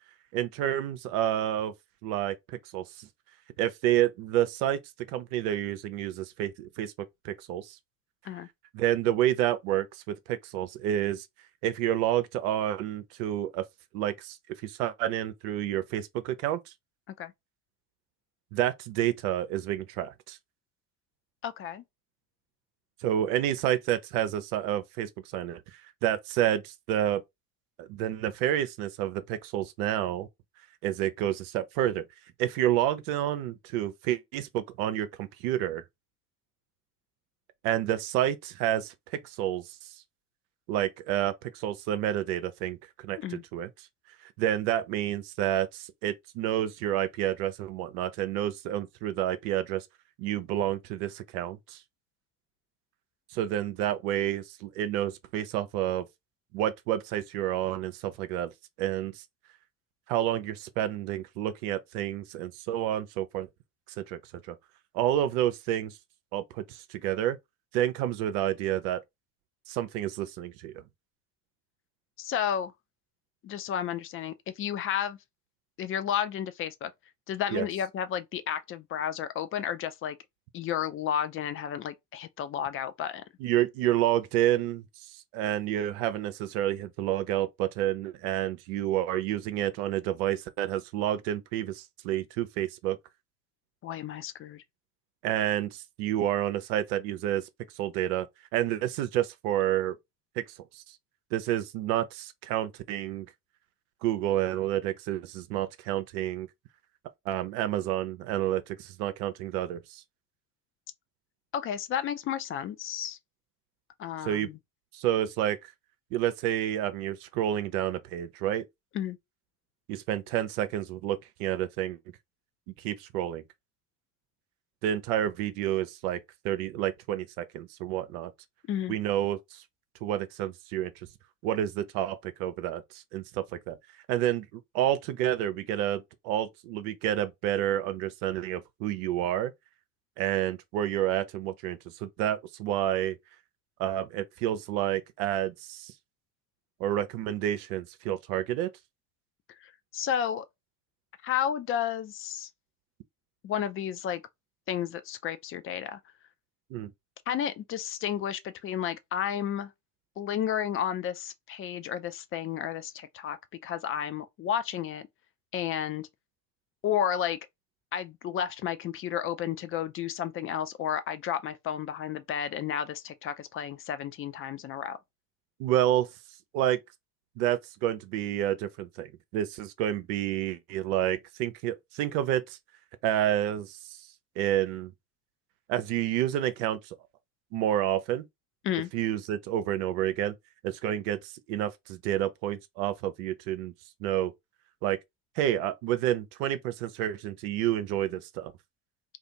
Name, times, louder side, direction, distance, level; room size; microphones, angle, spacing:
voice 1, 0.3-1.7 2.0-3.1 3.6-4.8 5.1-6.9 7.2-7.8 8.7-11.3 11.6-13.6 13.9-14.4 14.6-16.6 18.5-20.4 23.0-25.6 26.0-27.2 27.8-30.3 30.8-32.0 32.4-35.8 37.6-39.9 40.7-43.9 44.4-49.9 50.2-51.8 53.3-56.1 56.5-58.5 58.8-59.1 60.1-63.5 64.0-64.2 64.5-64.6 64.9-65.9 66.3-67.4 67.7-69.0 69.7-70.7 77.5-77.6 83.4-93.0 95.2-97.5 97.8-98.3 98.5-100.0 100.4-100.5 100.7-100.8 101.3-103.3 104.0-106.5 107.3-110.0 114.2-114.5 114.9-115.6 116.1-118.7 119.9-122.0 122.8-123.4 124.8-126.2 126.4-128.3 128.9-129.6 130.0-130.9 131.4-133.8 134.1-134.5 134.7-139.5 140.2-143.2 143.8-145.9 146.8-148.7 156.7-156.9 175.6-176.1 176.5-176.8 177.4-182.6 183.0-184.0 184.4-184.9 185.7-186.8 187.5-188.2 188.9-190.3 190.6-193.7 194.0-194.3 194.8-195.0 195.4-198.5, right 12 dB, 60° right, 0.6 m, -29 dB
voice 2, 21.4-21.8 43.2-43.4 72.2-72.7 73.4-75.2 75.8-76.9 77.3-80.2 80.5-83.2 93.8-94.6 111.5-113.2 114.0-114.6 118.9-119.2 128.7-128.9 149.6-150.5 151.2-152.5 153.4-154.2 154.7-156.0 157.3-159.7 160.2-163.4 163.6-165.1 165.5-166.1 166.8-167.4 167.9-175.0 188.6-188.9, left 9 dB, 30° left, 0.3 m, -32 dB
2.4 x 2.3 x 2.8 m
figure-of-eight pair, 50°, 50 cm